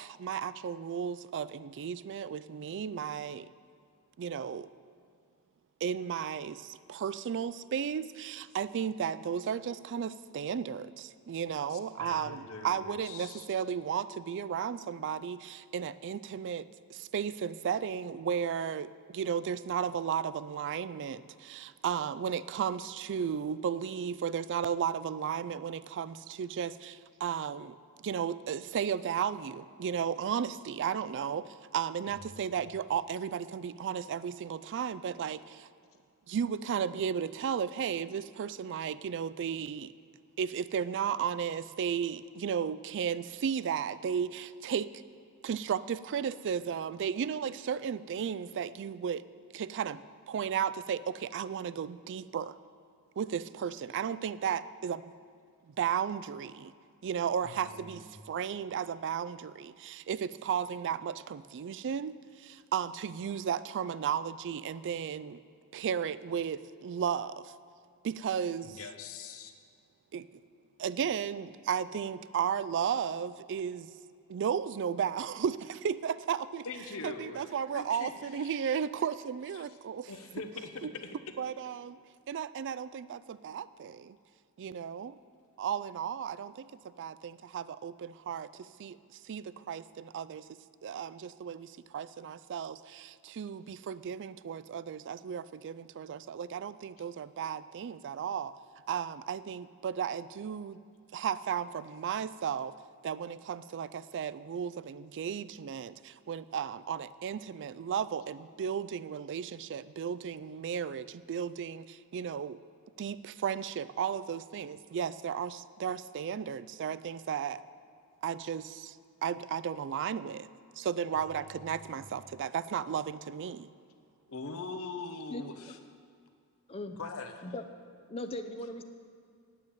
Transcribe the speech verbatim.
my actual rules of engagement with me, my, you know, in my s- personal space, I think that those are just kind of standards, you know. Um, I wouldn't Standards. necessarily want to be around somebody in an intimate space and setting where, you know, there's not of a lot of alignment uh, when it comes to belief, or there's not a lot of alignment when it comes to just um, you know, uh, say a value, you know, honesty. I don't know. Um, and not to say that you're all everybody's gonna be honest every single time, but like you would kind of be able to tell if, hey, if this person, like, you know, they if if they're not honest, they, you know, can see that they take constructive criticism, they, you know, like certain things that you would could kind of point out to say, okay, I want to go deeper with this person. I don't think that is a boundary, you know, or has to be framed as a boundary if it's causing that much confusion, um, to use that terminology and then pair it with love. Because Yes. again, I think our love is knows no bounds. I think that's how we, Thank I think you. that's why we're all sitting here in A Course in Miracles. But um, and I and I don't think that's a bad thing, you know. All in all, I don't think it's a bad thing to have an open heart, to see see the Christ in others, it's, um, just the way we see Christ in ourselves, to be forgiving towards others as we are forgiving towards ourselves. Like, I don't think those are bad things at all. Um, I think, but I do have found for myself that when it comes to, like I said, rules of engagement, when um, on an intimate level, and building relationship, building marriage, building, you know, deep friendship, all of those things. Yes, there are there are standards. There are things that I just I I don't align with. So then why would I connect myself to that? That's not loving to me. Ooh. Go Um, ahead. but- no, David, you want to?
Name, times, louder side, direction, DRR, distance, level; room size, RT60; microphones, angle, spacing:
voice 1, 0.0-3.5 4.2-4.7 5.8-27.8 28.0-35.7 36.3-39.9 40.4-44.9 45.4-49.2 49.5-50.0 50.3-52.5 53.2-55.0 55.7-56.7 57.0-65.4 65.7-67.5 68.0-68.8 70.1-70.3 70.8-73.9 74.3-76.7 77.0-80.1 80.8-80.9 81.4-82.0 82.3-84.2 84.6-85.2 85.6-98.6 98.9-100.8 101.1-102.8 103.0-112.6 113.0-117.6 118.2-119.0 119.2-120.5 120.8-123.7, right 7 dB, 55° right, 16 dB, 0.3 m, -34 dB
voice 2, 11.7-13.4 57.4-58.1 68.6-69.5 76.6-78.8 79.5-79.7 80.1-81.1 121.4-122.2 124.3-125.8 127.0-127.5, left 4 dB, 65° left, 7 dB, 0.9 m, -43 dB
voice 3, 128.1-128.8, left 2 dB, 25° left, 7 dB, 0.6 m, -38 dB
9.2 x 9.2 x 7.1 m, 2.2 s
head